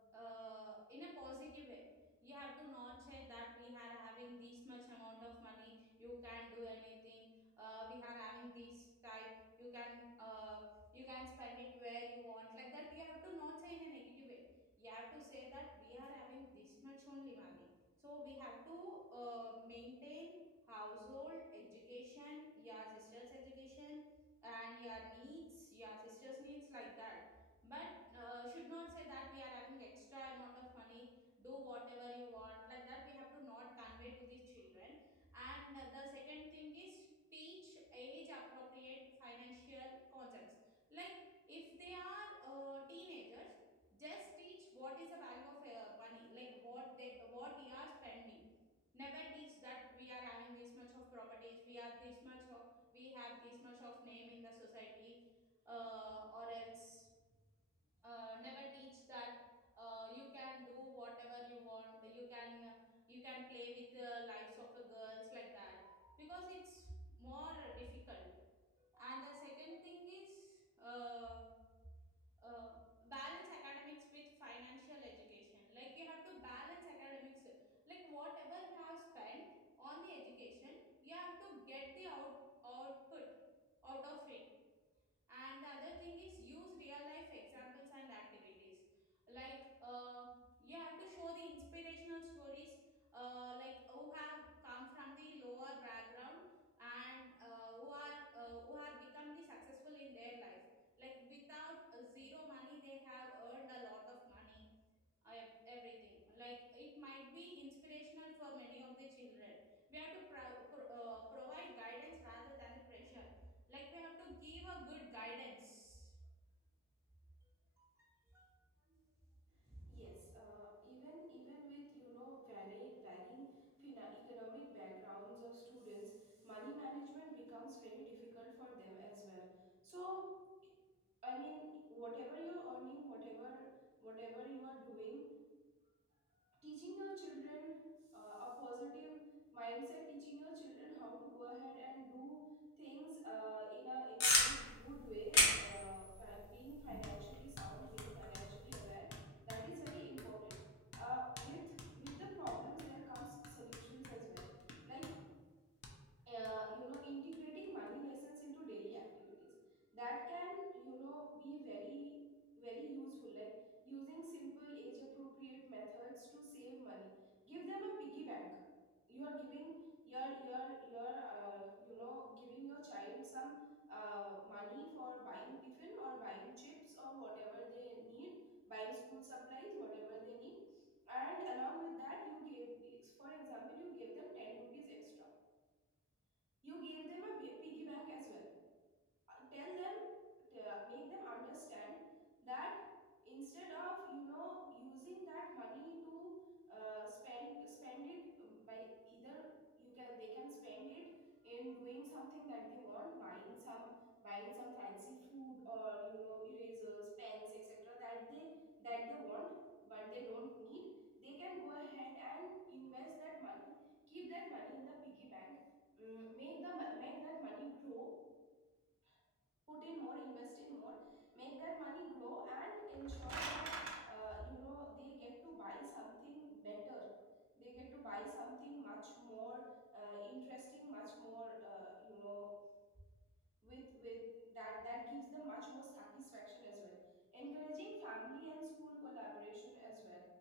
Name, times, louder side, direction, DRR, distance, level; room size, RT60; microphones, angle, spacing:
voice 1, 0.1-1.8 2.2-7.3 7.6-9.3 9.6-10.6 10.9-14.4 14.8-17.6 18.0-20.3 20.7-24.0 24.4-27.2 27.6-31.1 31.4-34.9 35.3-40.4 40.9-41.2 41.5-43.5 44.0-48.4 48.9-55.1 55.7-57.1 58.0-59.4 59.7-62.8 63.1-66.9 67.2-68.3 68.8-71.5 72.4-72.8 73.0-77.5 77.9-79.5 79.8-82.3 82.6-83.3 83.8-84.4 85.3-88.8 89.3-90.3 90.6-92.7 93.1-96.4 96.8-100.6 101.0-104.6 105.2-109.5 109.9-113.3 113.7-116.1 117.8-118.5 118.9-119.0 119.7-120.0 223.2-223.3, equal, 15° right, -6 dB, 0.9 m, -53 dB
voice 2, 119.9-129.5 129.8-130.3 131.2-133.7 134.0-135.2 136.3-137.8 138.1-139.2 139.5-142.4 142.8-149.1 149.5-150.5 150.9-154.4 154.8-155.1 156.3-159.5 159.9-162.1 162.6-163.5 163.8-167.1 167.5-168.6 169.1-169.7 170.0-173.6 173.9-178.3 178.7-185.3 186.6-188.4 189.3-190.1 190.5-192.0 192.4-192.8 193.2-196.3 196.7-199.5 199.8-201.1 201.4-203.9 204.2-208.5 208.8-209.5 209.8-210.8 211.2-213.7 214.1-215.6 215.9-218.1 219.0-219.2 219.7-223.7 224.1-227.1 227.6-229.6 229.9-232.5 233.6-236.9 237.3-240.2, right 1 dB, 30° right, -6 dB, 1.4 m, -50 dB
sound 1, 144.2-149.0, left 2 dB, 80° left, 0.9 m, -38 dB
sound 2, 147.0-147.2 147.6-150.7 150.9-151.1 151.3-151.5 151.8-155.2 155.8-156.0 156.4-156.5 156.9-157.0 157.3-157.4 157.6-158.4, left 2 dB, 55° left, 0.4 m, -53 dB
sound 3, 222.8-224.0, right 3 dB, 65° right, 0.5 m, -44 dB
3.3 x 3.1 x 2.8 m, 1.3 s
head